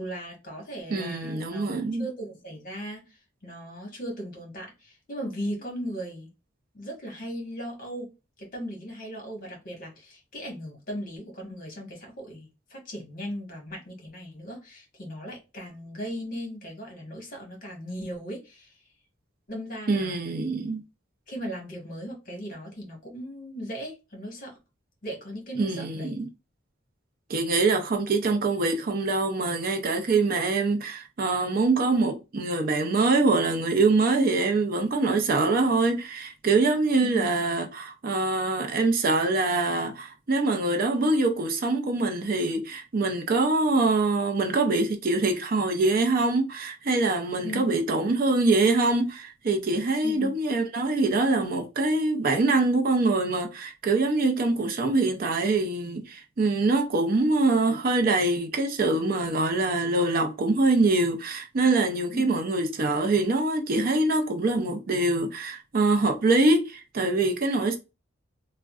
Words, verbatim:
là có thể là Ừm, đúng nó rồi. chưa từng xảy ra, nó chưa từng tồn tại, nhưng mà vì con người rất là hay lo âu, cái tâm lý là hay lo âu, và đặc biệt là cái ảnh hưởng của tâm lý của con người trong cái xã hội phát triển nhanh và mạnh như thế này nữa, thì nó lại càng gây nên cái, gọi là, nỗi sợ nó càng nhiều ấy. Đâm ra là Ừm. khi mà làm việc mới hoặc cái gì đó thì nó cũng dễ có nỗi sợ, dễ có những cái nỗi sợ đấy. Ừm. Chị nghĩ là không chỉ trong công việc không đâu, mà ngay cả khi mà em ờ, muốn có một người bạn mới hoặc là người yêu mới thì em vẫn có nỗi sợ đó thôi. Kiểu giống như Ừm, là ờ, em sợ là nếu mà người đó bước vô cuộc sống của mình thì mình có ờ, mình có bị chịu thiệt thòi gì hay không, hay là mình có ừm, bị tổn thương gì hay không. Thì chị thấy ừm, đúng như em nói thì đó là một cái bản năng của con người mà, kiểu giống như trong cuộc sống hiện tại thì Ừ, nó cũng ờ, hơi đầy cái sự mà gọi là lừa lọc cũng hơi nhiều, nên là nhiều khi ừm, mọi người sợ thì nó chị thấy nó cũng là một điều ờ, hợp lý, tại vì cái nỗi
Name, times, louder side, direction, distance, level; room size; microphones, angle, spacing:
voice 1, 0.0-6.3 6.7-8.1 8.4-18.7 19.5-20.2 21.3-24.6 25.0-26.2 37.0-37.4 47.4-47.6 50.0-50.3 62.1-62.3, equal, 45° left, 1.2 m, -37 dB
voice 2, 0.9-2.0 19.9-20.8 25.6-26.3 27.3-67.8, right 3 dB, 45° right, 0.5 m, -24 dB
3.5 x 2.1 x 2.3 m
head